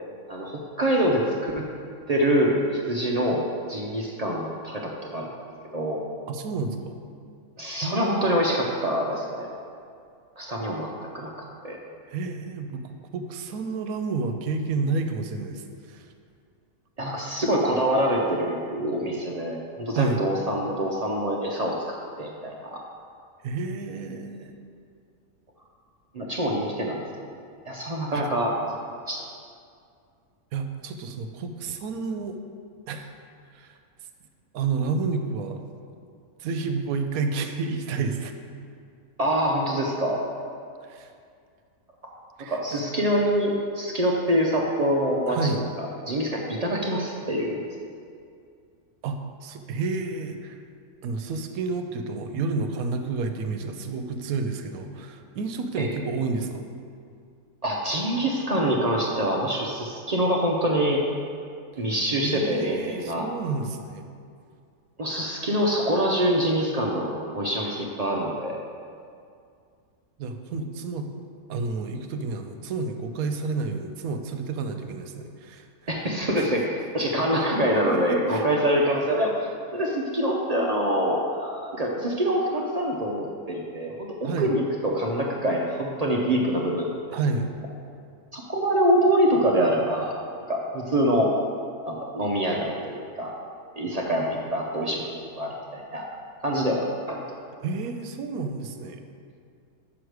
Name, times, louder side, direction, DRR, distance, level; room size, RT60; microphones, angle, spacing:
voice 1, 0.3-1.7 2.1-2.6 2.9-3.4 3.7-5.3 5.7-6.0 7.6-9.5 10.4-10.9 11.1-11.3 11.6-11.8 17.0-22.8 26.1-27.0 27.6-28.6 29.1-29.2 39.2-40.2 42.0-42.1 42.5-47.7 55.8-55.9 57.6-61.0 61.8-63.2 65.0-68.6 75.9-87.0 88.3-90.2 90.5-91.3 91.9-93.3 93.7-95.1 95.4-96.1 96.4-97.2, equal, 60° right, -2 dB, 0.4 m, -25 dB
voice 2, 6.3-7.0 7.8-8.2 12.1-16.1 19.9-20.2 23.4-24.6 28.1-28.3 30.5-32.4 32.9-33.1 33.5-33.8 34.5-35.6 36.4-38.3 40.8-41.1 42.4-42.8 45.3-45.6 49.0-50.6 51.0-56.6 61.7-64.0 70.2-71.1 71.5-75.7 76.4-76.5 77.9-78.5 84.2-84.5 87.1-87.5 97.6-99.0, right 4 dB, 80° right, 6 dB, 1.0 m, -30 dB
6.0 x 4.7 x 6.4 m, 2.3 s
omnidirectional pair, 1.5 m